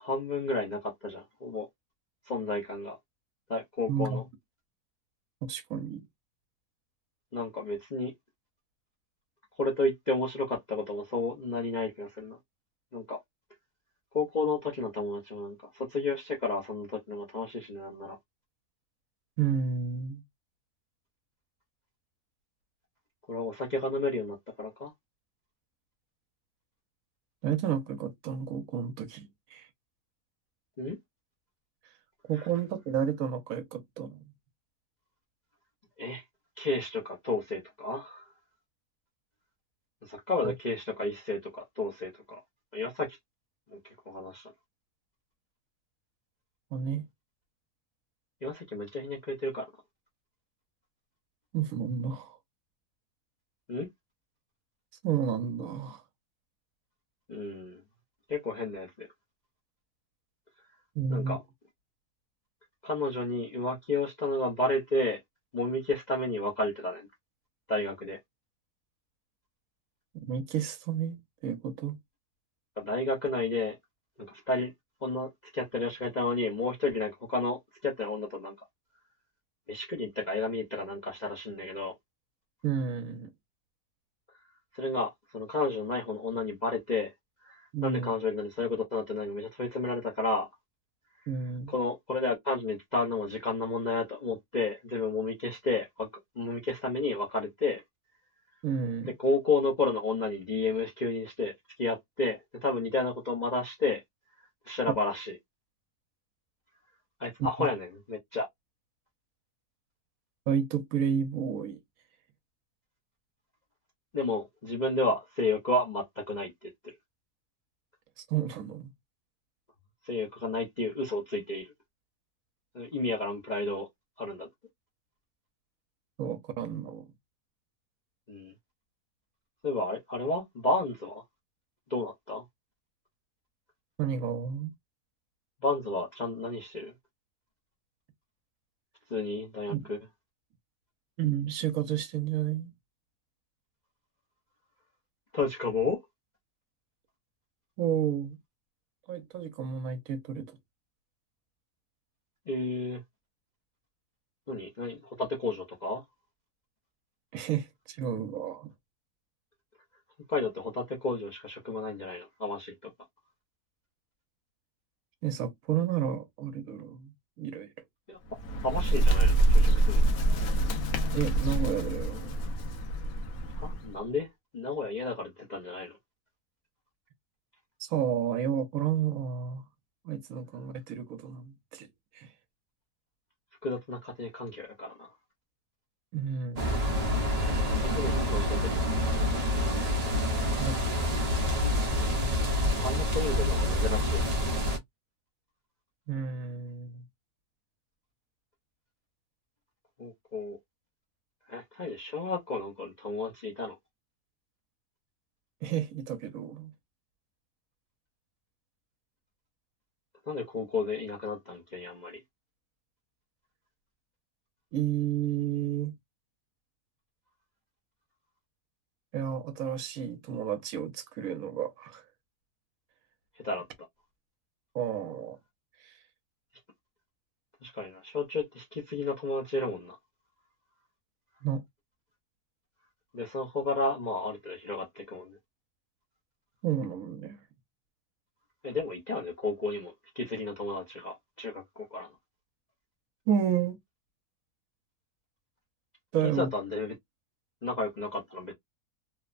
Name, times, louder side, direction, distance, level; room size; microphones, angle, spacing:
voice 1, 0.0-1.7 2.3-3.0 3.5-4.2 7.3-8.1 9.6-12.4 12.9-13.2 14.1-18.2 23.3-24.9 30.8-31.0 36.0-36.2 36.6-38.2 40.0-42.4 42.7-43.2 43.7-43.8 44.1-44.5 48.4-49.7 53.7-53.9 57.3-57.8 58.3-59.1 61.1-61.4 62.8-65.2 65.5-67.1 67.7-68.2 72.8-73.8 74.3-74.7 75.0-78.5 79.7-81.9 84.7-87.1 87.4-90.5 91.7-96.1 96.4-97.8 99.2-104.0 104.7-105.4 107.2-108.5 114.1-117.0 120.0-121.7 122.7-123.9 124.2-124.5 128.3-128.5 129.6-131.2 131.9-132.4 135.6-136.9 139.1-140.0 145.3-146.0 152.5-153.0 154.5-156.0 160.3-162.9 168.1-168.2 168.6-170.1 173.6-174.3 174.5-175.9 183.6-185.1 187.8-188.9 192.8-194.3 200.0-200.6 201.5-203.7 210.3-212.2 223.4-223.6 227.6-230.0 233.1-235.4 238.6-242.1 246.2-246.9 247.6-248.5, left 3 dB, 45° left, 0.6 m, -32 dB
voice 2, 3.9-4.2 5.4-6.0 19.4-20.2 27.4-29.6 32.3-34.2 40.4-40.5 46.7-47.0 51.5-52.4 55.0-56.0 61.0-61.4 70.2-72.0 82.6-83.3 87.7-88.1 91.3-91.7 98.6-99.1 107.6-107.7 110.5-111.8 118.3-118.9 126.2-127.1 134.0-134.7 139.7-139.9 141.2-142.7 147.8-148.4 149.1-150.5 157.3-158.7 165.2-167.7 171.1-172.4 177.8-179.6 180.0-181.9 182.1-182.3 186.1-186.7 190.6-190.8 196.1-197.0 205.6-206.7 214.7-215.9 219.1-222.0 224.7-225.4 231.4-231.6 236.6-237.4 243.3-243.8 246.1-246.5, right 8 dB, 70° right, 1.0 m, -31 dB
Bird, 168.2-174.0, right 1 dB, 75° left, 1.1 m, -25 dB
sound 1, 186.6-194.8, left 1 dB, 50° right, 0.5 m, -27 dB
3.1 x 2.0 x 2.4 m
omnidirectional pair, 1.6 m